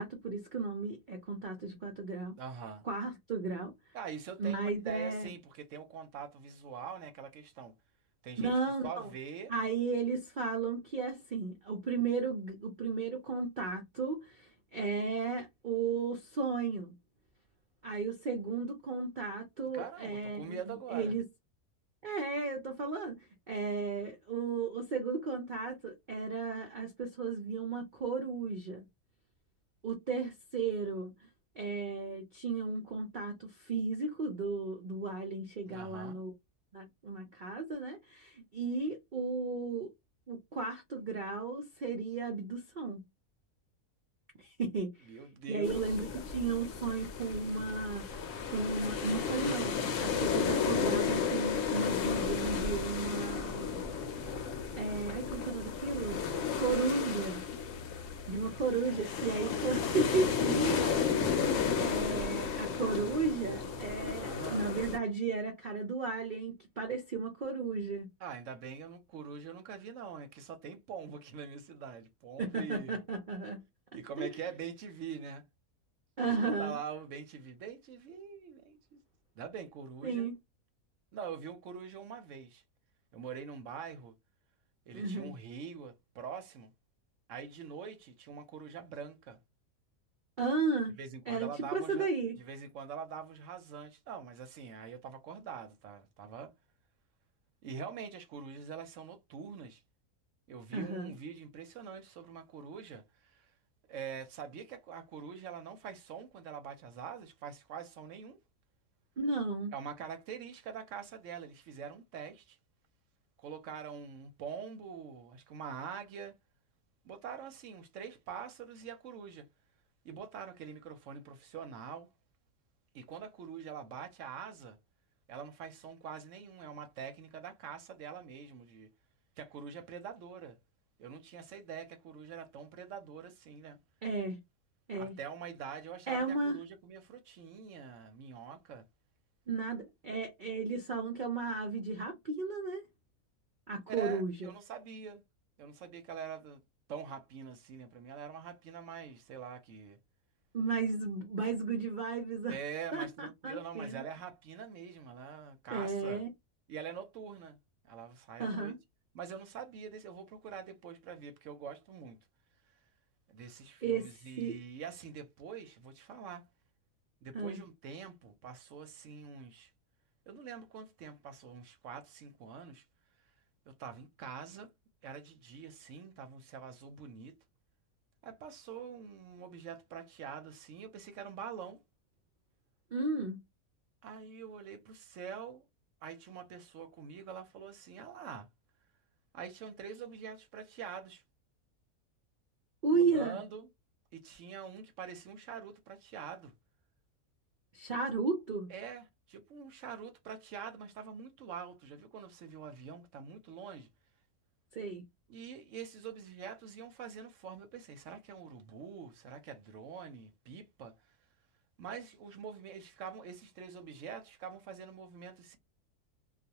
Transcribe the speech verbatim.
por isso que o nome é contato de quatro grau, Aham. quarto grau, Ah, isso eu tenho uma mas ideia, sim, é. porque tem o contato visual, né? Aquela questão. Tem gente que Não, só não. vê. Aí eles falam que assim, o primeiro, o primeiro contato é o sonho. Aí o segundo contato Caramba, tô com medo é agora. eles. É, eu tô falando. É, o, o segundo contato era as pessoas viam uma coruja. O terceiro é, tinha um contato físico do, do alien chegar lá Aham. no, na, na casa, né? E o, o quarto grau seria a abdução. Meu E aí eu Deus. lembro que tinha um sonho com uma, com uma, não foi não, acho que foi com a coreana que ele, ele viu uma, é, ai, como que é o nome daquilo? Coruja, de uma coruja. E aí quando ele via é, a coruja, é, na verdade era a cara do alien que parecia uma coruja. Ah, ainda bem que eu não, coruja eu nunca vi, não. Aqui só tem pombo aqui na minha cidade. Pombo e. E como é que é? Bem T V, né? Escuta Aham, lá o Bem T V. Bem T V, Bem T V. Ainda bem, coruja. sim. Não, eu vi um coruja uma vez. Eu morei num bairro, ele tinha um Uhum. rio próximo. Aí de noite tinha uma coruja branca. De Ah, vez em quando era ela tipo dava uns, essa de daí. vez em quando ela dava os rasantes. Não, mas assim, aí eu tava acordado, tá? Tava. E realmente as corujas elas são noturnas. Eu vi um Aham. vídeo impressionante sobre uma coruja. É, sabia que a, a coruja ela não faz som quando ela bate as asas? Faz quase som nenhum. É Não. uma característica da caça dela. Eles fizeram um teste, colocaram um pombo, acho que uma águia, botaram assim uns três pássaros e a coruja. E botaram aquele microfone profissional. E quando a coruja ela bate a asa, ela não faz som quase nenhum. É uma técnica da caça dela mesmo, de que a coruja é predadora. Eu não tinha essa ideia que a coruja era tão predadora assim, né? É, é. Até uma idade eu achava É que a uma. coruja comia frutinha, minhoca. Nada. É, eles falam que é uma ave de rapina, né? A É, eu coruja. não sabia. Eu não sabia que ela era tão rapina assim, né? Pra mim ela era uma rapina mais, sei lá, que. Mais, mais good vibes. É, mais tranquila, não, mas ela é rapina mesmo, ela caça. É. E ela é noturna, ela sai à Aham. noite. Mas eu não sabia desse, eu vou procurar depois pra ver, porque eu gosto muito desses filmes. Esse. E, e assim, depois, vou te falar, depois de Ah, um tempo, passou assim uns. Eu não lembro quanto tempo, passou uns quatro cinco anos. Eu tava em casa, era de dia assim, tava um céu azul bonito. Aí passou um objeto prateado assim, eu pensei que era um balão. hum, Aí eu olhei pro céu, aí tinha uma pessoa comigo, ela falou assim, ah lá. Aí tinham três objetos prateados uia, voando e tinha um que parecia um charuto prateado. charuto? É, tipo um charuto prateado, mas estava muito alto. Já viu quando você vê um avião que está muito longe? Sei. E, e esses objetos iam fazendo forma. Eu pensei, será que é um urubu? Será que é drone? Pipa? Mas os movimentos, eles ficavam, esses três objetos ficavam fazendo movimentos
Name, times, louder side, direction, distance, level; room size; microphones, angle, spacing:
voice 1, 0.0-2.4 2.9-3.7 4.4-5.3 8.4-9.1 9.5-16.9 17.8-21.2 22.0-23.2 23.5-28.8 29.8-31.1 31.6-36.3 36.7-39.9 40.3-43.0 44.4-45.1 45.5-48.1 48.5-53.8 54.8-56.2 56.5-57.4 58.3-61.3 61.8-68.1 72.4-73.6 74.2-74.3 76.2-76.8 80.0-80.4 84.9-85.3 90.4-91.0 91.3-92.4 100.7-101.1 109.2-109.7 134.0-134.4 134.9-135.1 136.1-136.6 139.5-142.8 143.7-144.5 150.5-152.5 152.9-154.0 155.7-156.3 158.4-158.7 163.8-164.1 164.4-164.5 167.3-167.6 182.9-183.4 192.8-193.4 197.7-198.7 204.7-205.0, right 4 dB, 85° right, 0.4 m, -34 dB
voice 2, 2.4-2.9 3.9-7.7 8.2-8.5 8.8-9.5 19.7-21.2 35.7-36.2 45.0-46.0 64.2-64.7 68.2-73.0 73.9-75.4 76.2-79.0 79.4-80.3 81.1-82.6 83.1-84.1 84.9-86.7 87.3-89.4 91.0-92.1 92.4-96.5 97.6-99.8 100.5-103.5 103.9-108.4 109.7-112.6 113.4-116.3 117.0-119.5 120.0-122.1 122.9-124.8 125.3-128.9 129.4-130.6 131.0-133.8 135.0-138.8 143.9-145.2 145.6-146.6 146.9-150.0 152.5-156.2 156.7-157.6 157.8-158.7 159.1-162.2 162.7-162.8 163.3-166.5 167.2-169.7 170.3-172.8 173.7-174.7 175.0-177.3 178.2-181.8 184.0-185.6 186.0-188.5 189.3-191.2 192.9-193.7 194.1-196.5 198.7-203.9 205.3-211.2 211.8-215.6, right 7 dB, 70° right, 0.8 m, -45 dB
sound 1, 45.6-65.0, left 6 dB, 70° left, 0.9 m, -33 dB
2.4 x 2.3 x 2.7 m
omnidirectional pair, 1.6 m